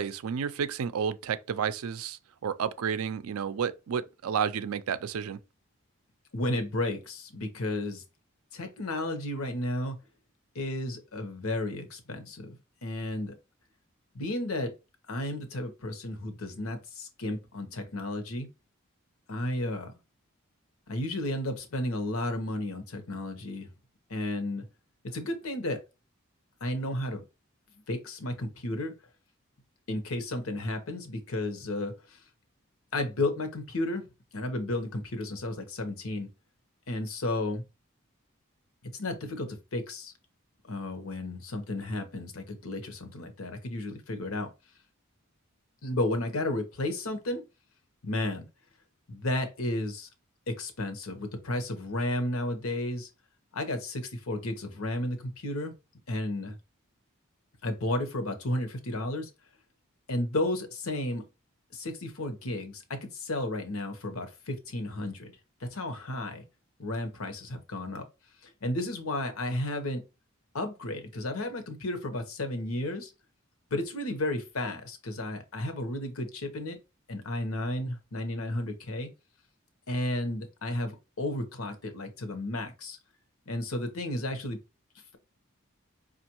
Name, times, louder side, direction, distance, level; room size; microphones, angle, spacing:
voice 1, 0.0-5.4, right 7 dB, 90° right, 0.4 m, -31 dB
voice 2, 6.3-8.0 8.5-10.0 10.5-12.6 12.8-13.3 14.1-14.7 15.1-18.5 19.3-19.9 20.9-23.7 24.1-24.6 25.0-25.8 26.6-27.2 27.9-28.9 29.9-32.2 32.9-34.1 34.3-36.3 36.9-37.6 38.9-40.1 40.7-44.5 45.8-47.4 48.0-48.5 49.1-50.1 50.5-53.1 53.5-55.8 56.1-56.6 57.6-59.3 60.1-61.2 61.7-65.3 65.6-66.4 66.8-68.1 68.4-70.0 70.5-73.1 73.7-76.8 77.1-79.1 79.9-83.0 83.5-84.6, left 1 dB, 85° left, 0.9 m, -33 dB
5.2 x 2.5 x 2.9 m
head